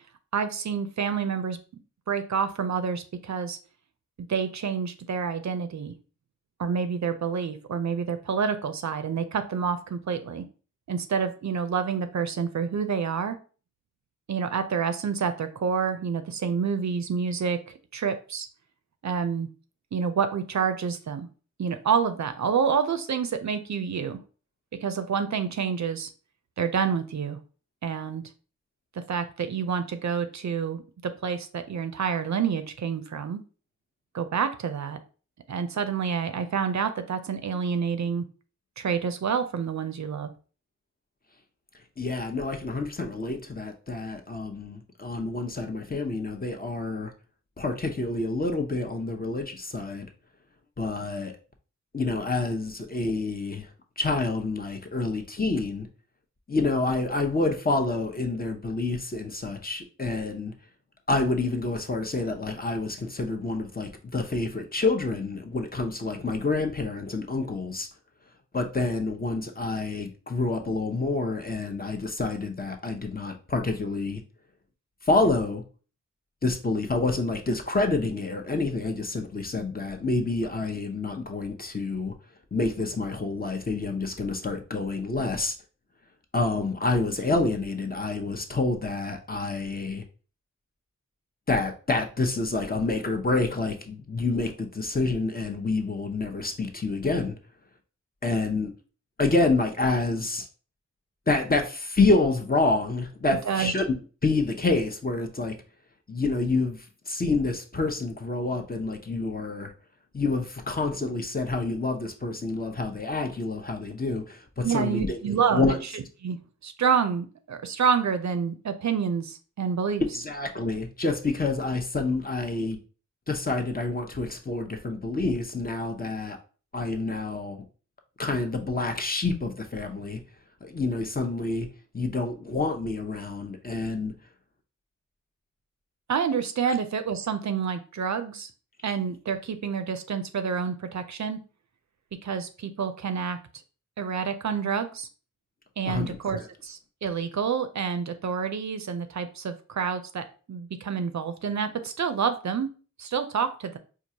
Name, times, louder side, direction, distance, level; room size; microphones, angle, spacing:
voice 1, 0.3-1.6 2.1-3.6 4.3-5.9 6.6-10.4 10.9-13.4 14.3-17.6 17.9-18.5 19.0-19.5 19.9-21.3 21.6-24.2 24.8-26.1 26.6-27.4 27.8-28.2 29.0-33.4 34.1-35.0 35.5-38.2 38.8-40.3 103.5-103.7 114.6-120.0 136.1-138.5 138.8-141.4 142.2-143.4 144.0-145.1 145.8-152.7 153.0-153.8, right 6 dB, 65° right, 0.5 m, -28 dB
voice 2, 42.0-47.1 47.6-50.1 50.8-51.3 51.9-53.7 54.0-55.9 56.5-60.5 61.1-67.9 68.5-74.2 75.0-75.6 76.4-82.1 82.5-85.5 86.3-90.0 91.5-97.3 98.2-98.7 99.2-100.5 101.3-105.6 106.1-109.7 110.1-115.8 120.1-122.8 123.3-126.4 126.7-127.6 128.2-130.2 130.6-131.7 131.9-134.1 136.7-136.8 145.9-146.5, left 3 dB, 30° left, 0.6 m, -28 dB
4.5 x 2.4 x 2.7 m
wide cardioid pair, 60°, 31 cm